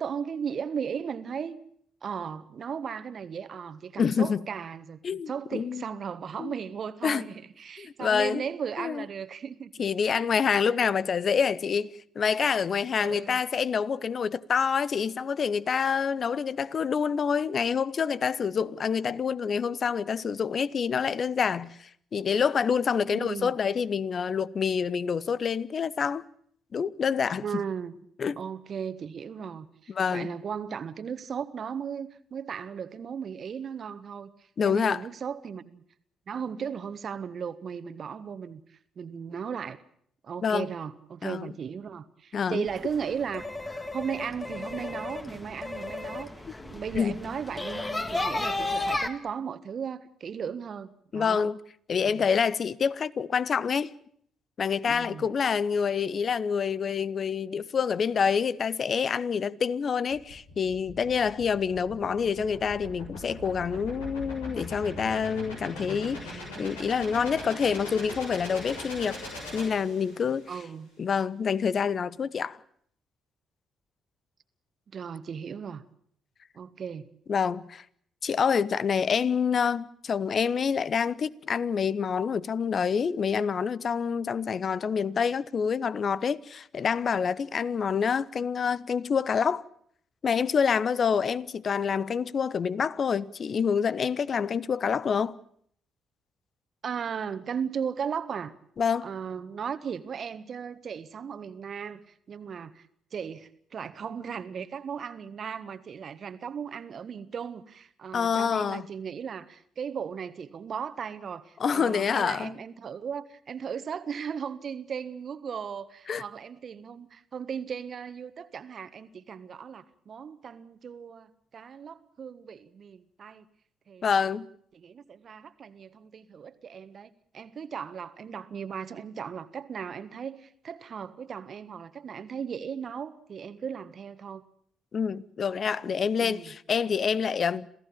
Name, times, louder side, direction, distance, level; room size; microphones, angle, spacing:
voice 1, 0.0-1.6 2.0-9.7 10.0-10.2 13.0-13.4 23.0-23.5 27.4-28.0 28.4-34.3 34.6-35.8 36.3-39.8 40.2-43.4 43.9-46.3 46.6-51.4 52.1-52.3 54.9-55.3 70.5-70.9 74.9-75.8 76.5-77.1 96.8-98.5 99.0-102.0 102.3-102.9 103.1-123.4 123.9-124.1 124.7-134.4 136.2-136.5, right 7 dB, 50° right, 1.5 m, -36 dB
voice 2, 4.0-4.4 5.0-5.8 6.4-6.5 7.0-7.3 7.8-8.4 8.8-9.0 9.8-26.2 26.7-27.4 28.2-28.4 29.9-30.3 34.6-35.0 40.4-40.7 41.2-41.5 42.3-42.7 46.9-47.1 51.1-51.6 51.9-53.9 54.6-69.2 69.5-70.5 71.0-72.6 77.3-77.8 78.2-89.6 90.2-95.4 98.8-99.1 108.1-108.8 111.6-112.5 116.1-116.2 124.0-124.5 134.9-137.7, left 6 dB, 50° left, 0.9 m, -27 dB
sound 1, 42.7-49.1, left 2 dB, 25° left, 2.5 m, -33 dB
sound 2, 60.1-70.4, left 1 dB, 80° left, 7.0 m, -41 dB
27.5 x 16.0 x 8.6 m
hypercardioid pair, 45°, 0 cm